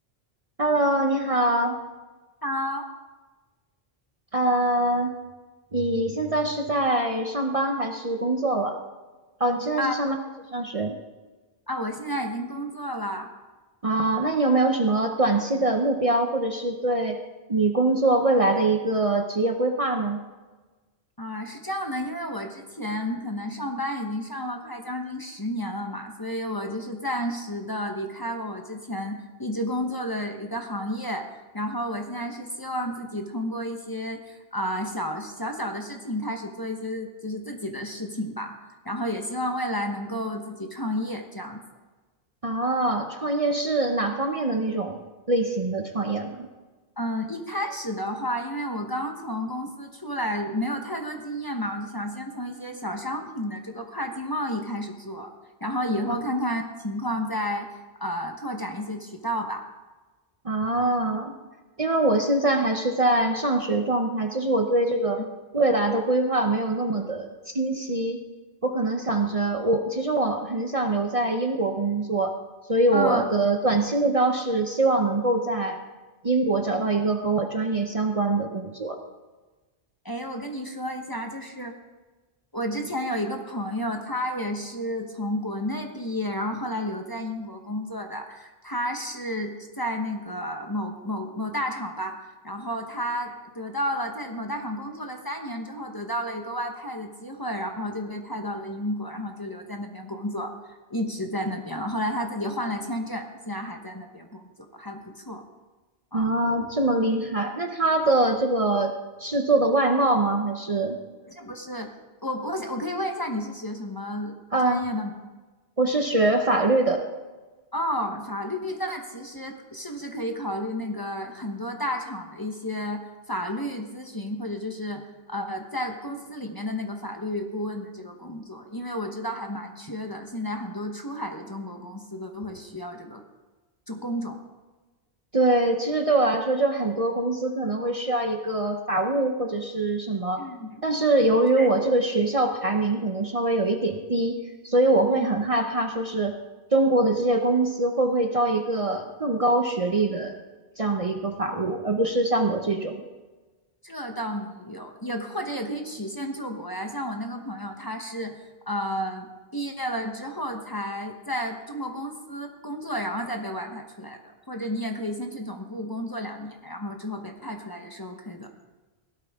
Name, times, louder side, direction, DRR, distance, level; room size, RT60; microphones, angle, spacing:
voice 1, 0.6-1.8 4.3-5.1 5.7-8.8 9.4-10.2 10.5-10.9 13.8-17.2 17.5-20.2 42.4-46.5 60.4-61.3 61.8-65.2 65.5-68.2 68.6-72.3 72.7-75.8 76.2-79.0 106.1-108.9 109.2-111.0 114.5-114.8 115.8-117.1 135.3-140.4 140.8-146.3 146.7-150.4 150.8-153.0, right 2 dB, 35° right, 4 dB, 0.8 m, -23 dB
voice 2, 2.4-2.9 9.8-9.9 11.7-13.3 21.2-38.5 38.8-41.6 47.0-55.3 55.6-57.7 58.0-59.7 72.9-73.3 80.0-81.8 82.5-105.4 106.1-106.3 111.2-111.9 112.2-115.1 117.7-133.2 133.9-134.4 140.4-140.8 141.6-141.7 145.1-145.3 153.8-158.3 158.7-168.5, equal, 20° left, 3 dB, 1.0 m, -31 dB
17.0 x 12.5 x 3.6 m, 1.2 s
omnidirectional pair, 1.1 m